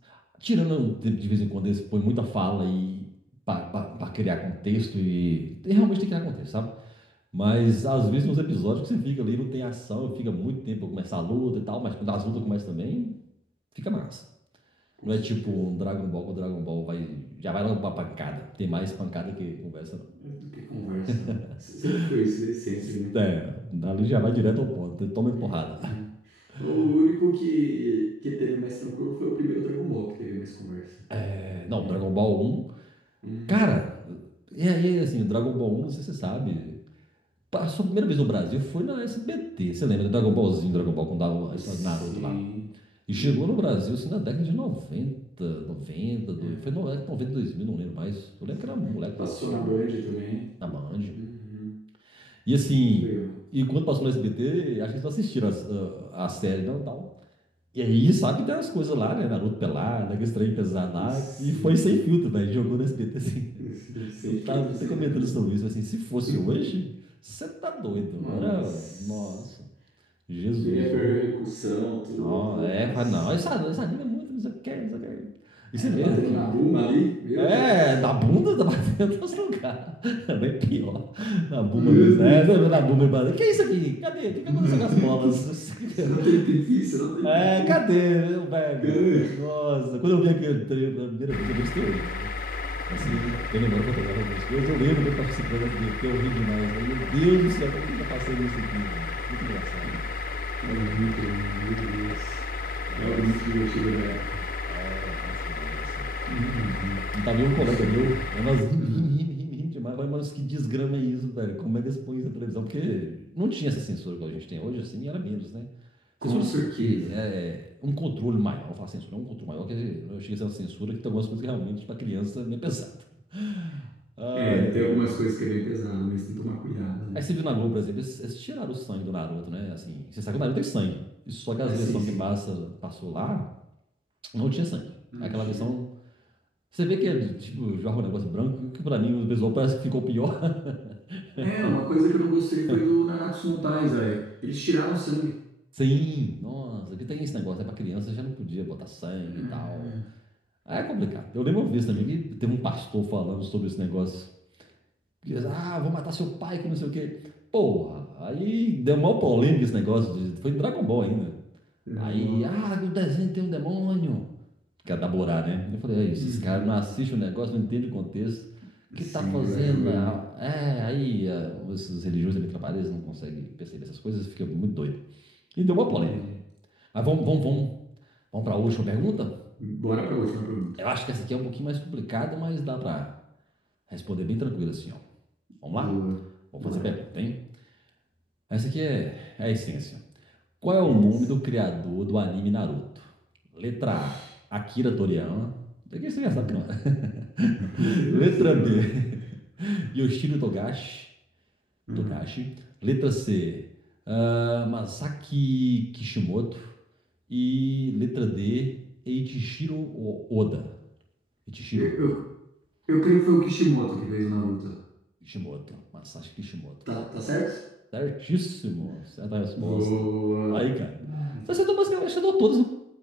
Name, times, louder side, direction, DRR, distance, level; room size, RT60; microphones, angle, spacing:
voice 1, 0.1-3.1 3.5-6.7 7.3-13.1 13.8-14.2 15.0-20.0 21.1-21.4 21.8-22.2 23.1-26.0 26.5-26.9 31.1-32.6 33.5-34.2 34.5-36.8 37.5-42.4 43.1-49.7 50.6-51.1 52.1-53.1 53.5-57.0 57.7-63.4 64.0-66.9 67.2-69.7 70.3-71.1 72.2-76.5 77.4-79.7 80.0-85.5 85.8-86.5 87.2-89.0 89.3-92.3 92.9-100.0 100.7-101.2 102.9-103.2 104.7-106.1 107.1-115.7 116.2-122.9 123.3-123.9 124.2-125.2 127.1-133.5 134.3-134.9 135.2-135.9 136.7-141.7 142.7-142.8 145.8-149.9 150.7-154.3 155.3-157.1 157.5-161.4 162.0-164.2 164.8-168.4 169.0-174.9 175.6-176.2 176.9-177.7 178.3-179.3 180.8-183.1 183.9-185.0 185.6-185.9 186.5-187.3 188.5-190.0 190.6-193.1 193.5-194.2 194.5-195.5 195.9-199.0 199.6-201.1 202.0-202.5 202.8-203.6 204.1-206.7 207.3-208.7 209.1-210.7 211.5-212.1 215.2-217.1 217.9-219.8 220.5-220.9 221.5-222.6, equal, 30° right, 3 dB, 2.2 m, -27 dB
voice 2, 15.0-15.7 20.2-23.1 24.2-24.4 25.8-26.1 26.6-30.9 31.7-32.0 33.2-33.5 40.7-40.9 41.5-42.7 43.1-43.6 46.4-46.6 48.6-48.8 49.2-50.8 51.1-51.7 52.7-53.3 61.0-62.0 63.6-65.3 66.3-66.5 67.9-69.3 70.6-73.5 75.7-77.8 81.7-82.5 84.4-85.4 85.8-87.8 88.8-89.4 93.0-93.4 99.8-100.1 100.6-102.7 103.0-104.4 106.3-107.0 107.6-108.1 108.8-109.0 116.2-117.2 124.3-127.2 131.6-132.3 135.1-135.6 137.0-137.6 141.4-145.4 149.2-150.0 151.9-152.1 155.3-155.5 161.9-162.4 166.1-166.9 168.9-170.2 175.9-176.3 179.6-180.8 185.7-186.2 186.6-186.8 190.8-191.0 194.0-194.2 196.2-196.6 197.8-198.8 199.8-199.9 201.9-202.2 211.7-212.2 212.9-214.8 216.9-217.6 218.8-219.0 219.6-220.6 221.0-221.5, right 1 dB, 75° right, -3 dB, 2.8 m, -27 dB
sound 1, 91.3-108.6, left 3 dB, 50° left, 1.1 m, -32 dB
18.0 x 9.6 x 5.8 m, 0.79 s
head